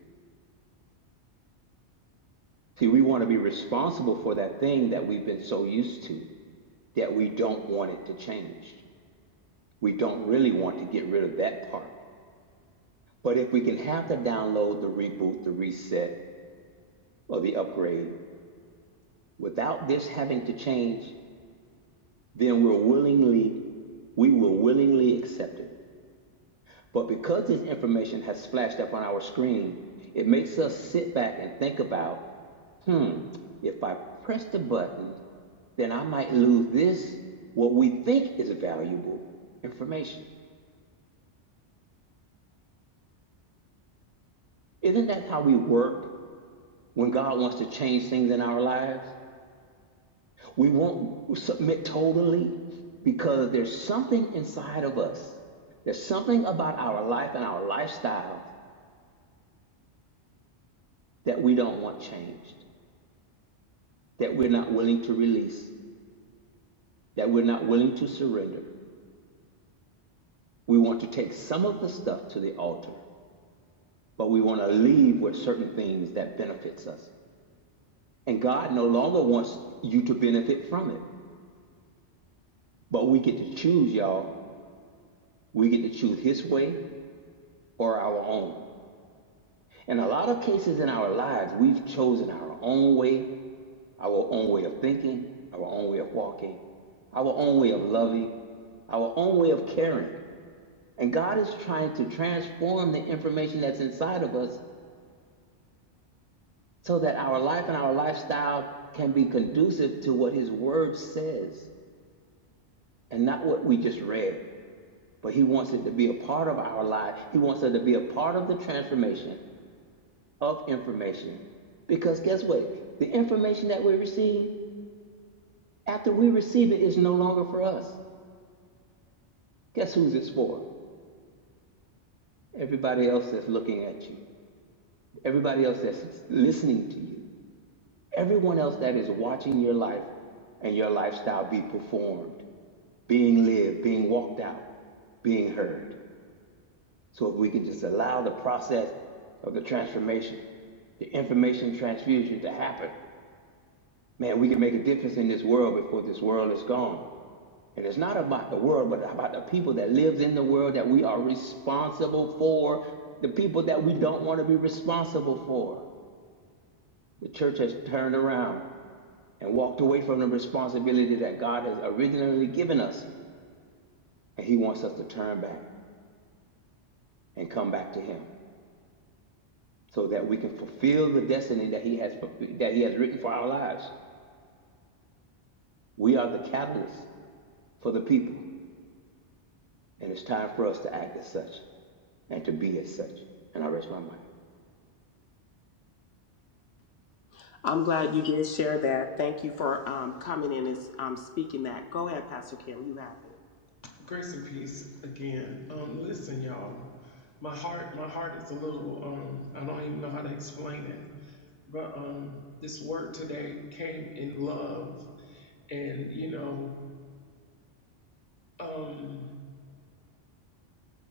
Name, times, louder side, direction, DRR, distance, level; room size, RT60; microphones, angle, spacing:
voice 1, 2.8-6.3 7.0-8.7 9.8-11.9 13.2-16.1 17.3-18.1 19.4-21.1 22.3-23.5 24.2-25.7 26.7-29.7 30.1-32.2 32.9-33.2 33.6-34.0 34.2-35.2 35.8-37.1 37.6-39.2 39.6-40.2 44.8-45.9 47.0-49.0 50.4-52.5 53.0-55.3 55.9-58.4 61.3-62.5 64.2-65.7 67.2-68.6 70.7-73.0 74.2-77.0 78.3-79.6 79.8-81.0 82.9-84.3 85.5-86.8 87.8-88.6 89.7-93.2 94.0-95.2 95.5-96.6 97.1-98.3 98.9-100.1 101.0-104.5 106.8-108.6 108.9-111.6 113.1-114.4 115.2-119.4 120.4-121.4 121.9-122.7 123.0-124.5 125.9-127.9 129.7-130.6 132.5-134.2 135.2-137.2 138.1-140.0 140.6-142.3 143.1-144.6 145.2-145.9 147.1-148.9 149.4-150.4 151.1-152.9 154.2-157.0 157.8-162.9 163.2-165.8 167.2-168.6 169.4-173.0 174.4-175.6 177.4-178.3 179.9-183.9 186.0-187.0 187.8-188.4 190.0-191.6 192.3-193.1 193.5-194.2, right 5 dB, 50° right, 4 dB, 0.5 m, -26 dB
voice 2, 197.3-203.3, left 6 dB, 70° left, 5 dB, 0.9 m, -30 dB
voice 3, 203.8-211.4 211.7-216.7 218.6-219.3, left 2 dB, 35° left, 1 dB, 1.4 m, -37 dB
21.0 x 13.0 x 2.2 m, 2.2 s
omnidirectional pair, 1.2 m